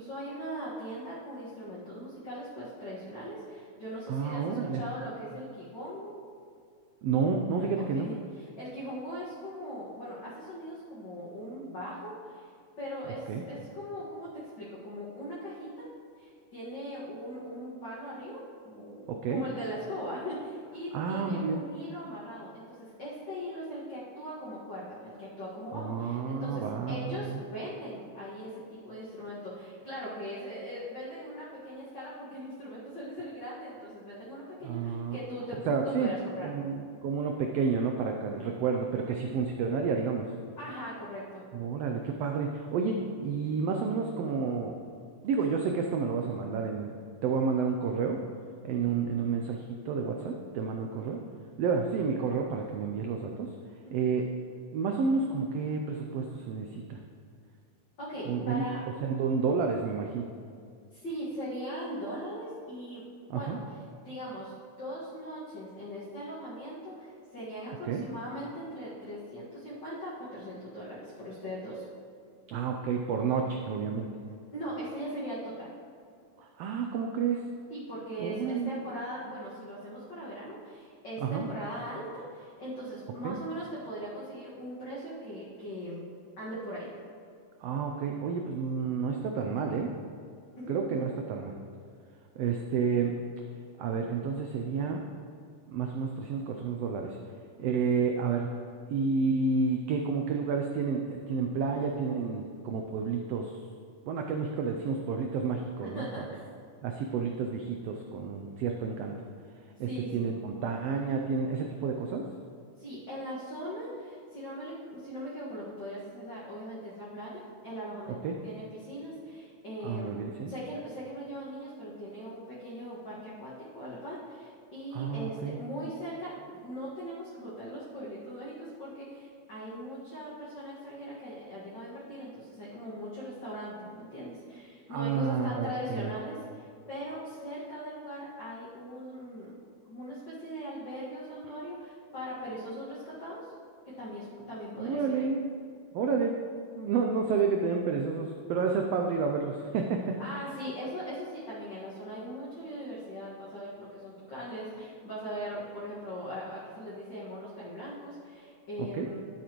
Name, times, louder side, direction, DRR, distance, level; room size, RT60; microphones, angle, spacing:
voice 1, 0.0-6.1 7.9-8.2 8.6-12.5 12.8-14.3 14.6-15.7 16.2-36.5 40.6-41.4 50.8-51.0 53.8-54.0 58.0-58.8 60.9-63.0 63.3-63.7 64.0-71.8 74.5-75.7 77.7-86.0 86.4-86.9 90.6-90.7 105.8-106.4 109.8-110.3 112.8-120.1 120.5-139.5 139.9-143.5 144.0-145.3 150.2-159.2, equal, 40° left, -9 dB, 2.2 m, -40 dB
voice 2, 4.1-4.9 7.0-8.1 13.3-13.4 19.1-19.4 20.9-21.6 25.7-27.4 34.6-35.2 35.6-36.1 36.4-40.3 41.5-44.7 45.2-46.9 47.2-48.2 48.6-51.2 51.6-53.5 53.9-54.3 54.7-57.0 58.2-58.7 59.0-60.3 63.3-63.6 67.8-68.0 72.5-74.1 76.4-77.4 78.2-78.7 81.2-81.5 83.2-83.4 87.6-89.9 90.7-91.5 92.4-93.2 93.8-95.0 95.7-97.2 97.6-98.5 98.9-103.6 104.1-106.2 106.8-109.2 109.8-112.2 118.2-118.4 119.8-120.5 124.9-125.6 134.9-136.1 144.8-145.4 145.9-146.4 146.7-150.4 158.8-159.1, right 5 dB, 85° right, 3 dB, 1.4 m, -30 dB
12.5 x 8.5 x 3.1 m, 2.3 s
omnidirectional pair, 3.5 m